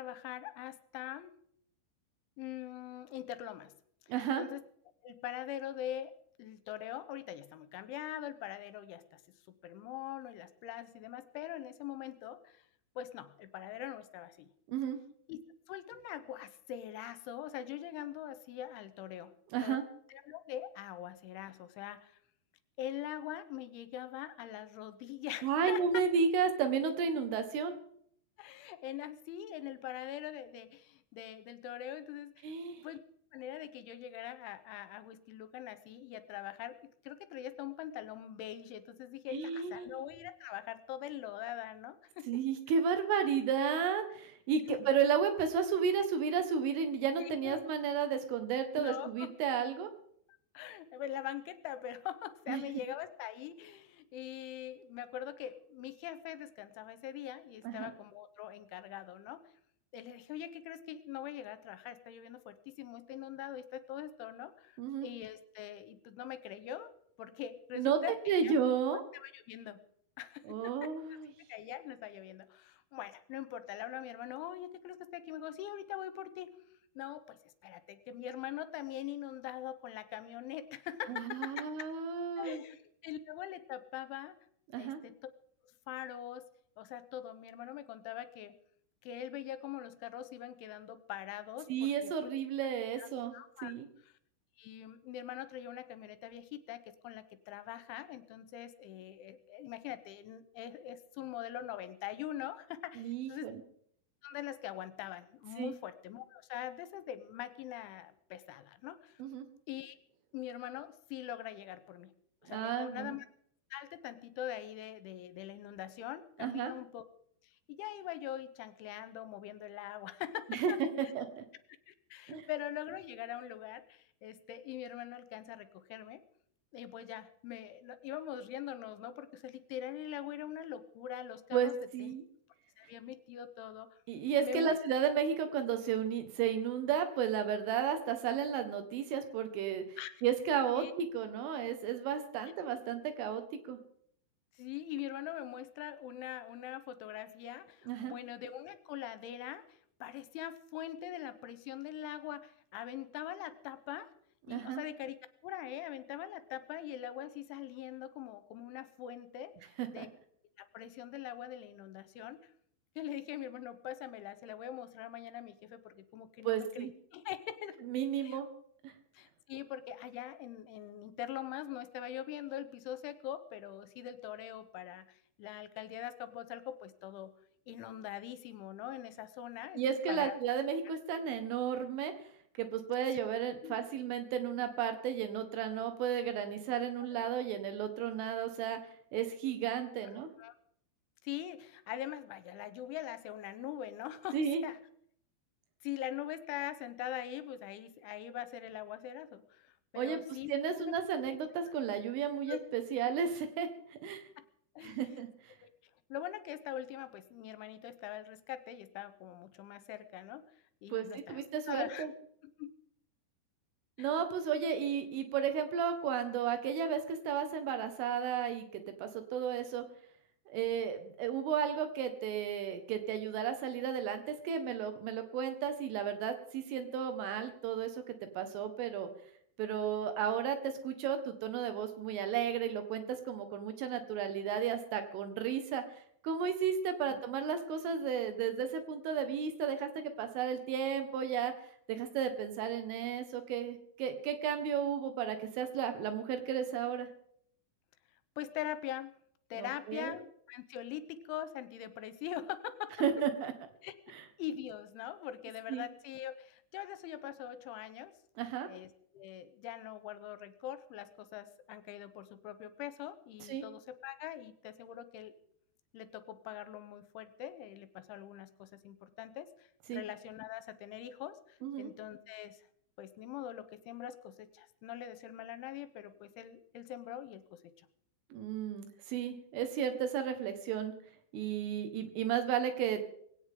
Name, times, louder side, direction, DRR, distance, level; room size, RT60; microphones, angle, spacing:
voice 1, 0.0-1.3 2.4-3.7 4.4-4.6 5.0-6.1 6.4-9.2 9.5-12.7 13.0-14.5 15.3-15.4 15.7-19.3 19.6-19.8 20.1-22.2 22.8-26.0 28.4-32.4 32.8-33.0 33.3-42.4 44.7-44.8 47.2-47.6 48.8-49.3 50.5-59.4 59.9-66.9 67.2-68.2 68.4-68.6 68.9-69.8 70.2-71.2 71.5-76.5 77.0-81.9 82.4-84.4 84.8-85.2 85.9-86.5 86.8-88.6 89.0-92.3 93.0-93.7 94.0-94.1 94.6-103.5 104.2-109.2 109.7-110.0 110.3-112.1 112.4-113.3 113.7-117.0 117.7-120.8 121.9-126.2 126.7-131.7 132.0-132.1 132.8-134.0 134.4-134.8 140.0-140.3 140.7-140.9 144.6-154.1 154.5-155.2 155.4-160.1 160.6-162.4 163.0-167.8 168.2-168.4 169.1-177.3 177.7-180.3 183.1-183.2 183.6-183.8 187.1-187.2 190.0-190.1 190.4-190.5 191.2-194.8 195.8-201.0 202.5-202.6 204.4-204.5 204.8-205.2 205.6-205.7 206.1-210.5 210.8-212.1 212.4-212.7 214.0-214.1 237.1-237.2 248.4-249.1 249.5-253.0 253.8-258.1 258.7-265.4 265.9-272.6 273.0-277.7, left 12 dB, 80° left, 13 dB, 3.1 m, -43 dB
voice 2, 4.1-4.4 14.7-15.0 19.5-19.8 25.4-27.7 32.4-32.8 39.3-40.0 42.3-49.9 52.5-52.6 57.6-57.9 64.8-65.1 67.8-68.0 68.3-69.0 70.5-71.3 81.1-82.6 84.7-85.0 91.7-93.4 93.6-93.9 103.0-103.6 105.6-105.7 109.2-109.5 112.5-113.2 116.4-116.7 120.5-120.7 121.0-121.4 122.3-122.4 131.5-132.2 134.1-143.8 147.9-148.1 154.5-154.8 159.8-160.1 166.5-166.9 167.8-168.5 168.8-168.9 179.7-182.1 182.6-188.8 189.1-190.3 194.3-194.6 200.0-200.2 200.5-203.7 204.0-204.2 204.8-205.3 210.9-212.1 214.0-219.8 220.5-229.1 229.6-235.8 236.2-241.5 241.9-247.1 249.6-250.1 253.0-253.5 255.7-255.8 258.4-258.7 263.5-263.7 269.9-270.0 271.6-271.9 278.3-280.9 281.3-283.1, right 7 dB, 85° right, 8 dB, 4.1 m, -33 dB
20.0 x 17.0 x 3.7 m, 0.66 s
omnidirectional pair, 5.6 m